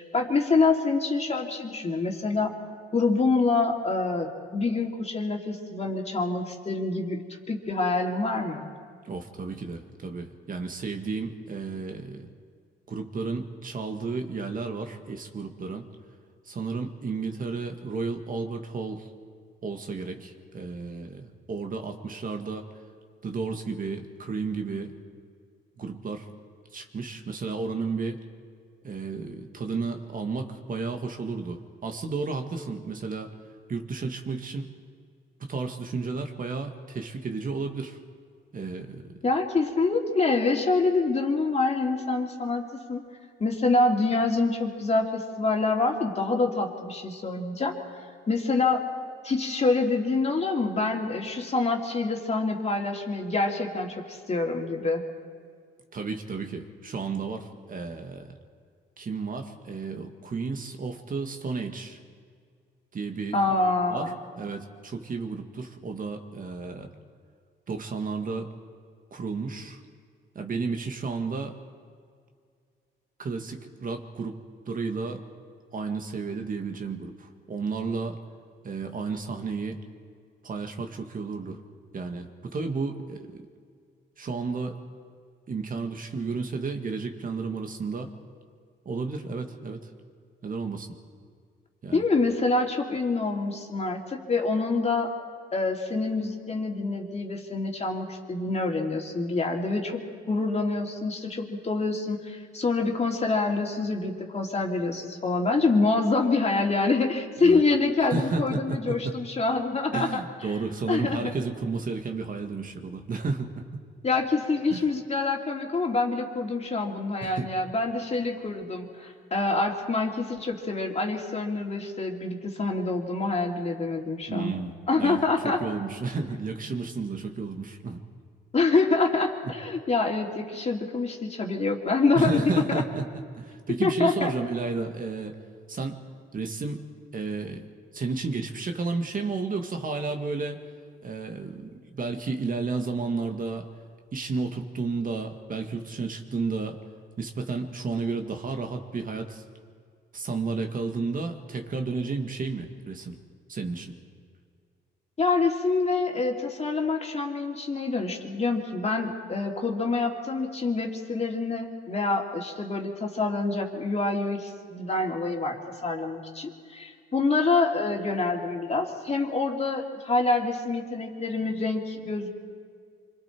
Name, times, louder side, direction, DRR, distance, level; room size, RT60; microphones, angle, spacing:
voice 1, 0.0-2.5 2.9-8.7 39.2-43.0 43.4-47.7 48.3-48.8 49.2-55.0 63.3-64.2 91.9-95.1 95.5-100.0 100.3-110.2 110.9-111.3 114.0-124.5 124.9-125.6 128.5-132.8 133.8-134.3 155.2-172.3, left 3 dB, 30° left, 1 dB, 3.0 m, -26 dB
voice 2, 9.0-12.3 12.9-15.9 16.5-19.1 19.6-22.7 23.2-24.9 25.8-26.3 26.7-28.2 28.8-33.3 33.7-34.7 35.4-38.0 38.5-39.1 55.9-58.3 59.0-62.0 62.9-63.6 63.9-66.9 67.7-68.5 69.1-69.8 70.4-71.5 73.2-75.2 75.7-78.2 78.6-79.8 80.4-81.6 81.9-83.5 84.2-84.8 85.5-88.1 88.9-89.9 90.4-91.0 91.8-92.0 107.4-107.6 108.1-109.1 109.9-113.7 114.7-114.9 117.2-117.5 124.3-124.7 125.0-128.0 132.1-133.0 133.4-135.4 135.7-136.0 136.3-136.8 137.1-137.7 137.9-140.6 141.0-143.7 144.1-146.8 147.2-149.4 150.1-153.2 153.5-154.0, right 4 dB, 45° right, 5 dB, 1.9 m, -32 dB
26.0 x 24.5 x 4.6 m, 2.1 s
cardioid pair, 90°, 20 cm